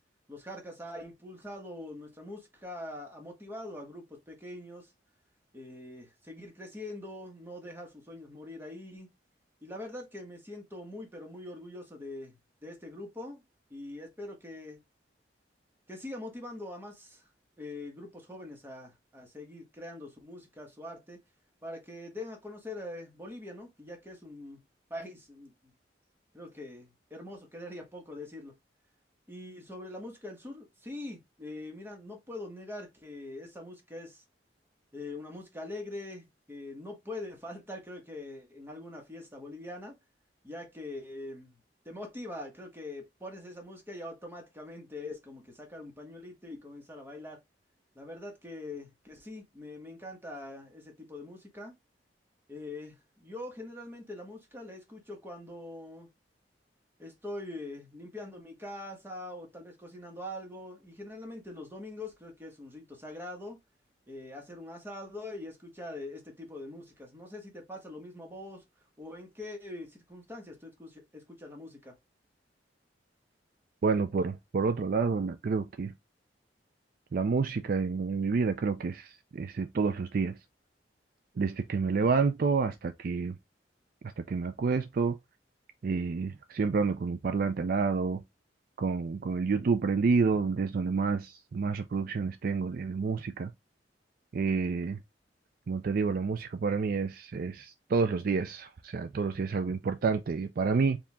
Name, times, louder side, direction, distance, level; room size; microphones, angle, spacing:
voice 1, 0.3-4.9 5.5-9.1 9.6-13.4 13.7-14.8 15.9-17.3 17.6-21.2 21.6-24.6 24.9-25.7 26.3-28.6 29.3-34.2 34.9-39.9 40.4-41.6 41.8-47.4 47.9-51.7 52.5-56.1 57.0-63.6 64.1-68.6 69.0-71.9, left 1 dB, 10° right, 1.4 m, -43 dB
voice 2, 73.8-75.9 77.1-80.4 81.4-83.4 84.2-85.2 85.8-88.2 88.8-93.5 94.3-95.0 95.7-101.0, right 4 dB, 55° right, 0.4 m, -29 dB
4.6 x 2.8 x 3.5 m
head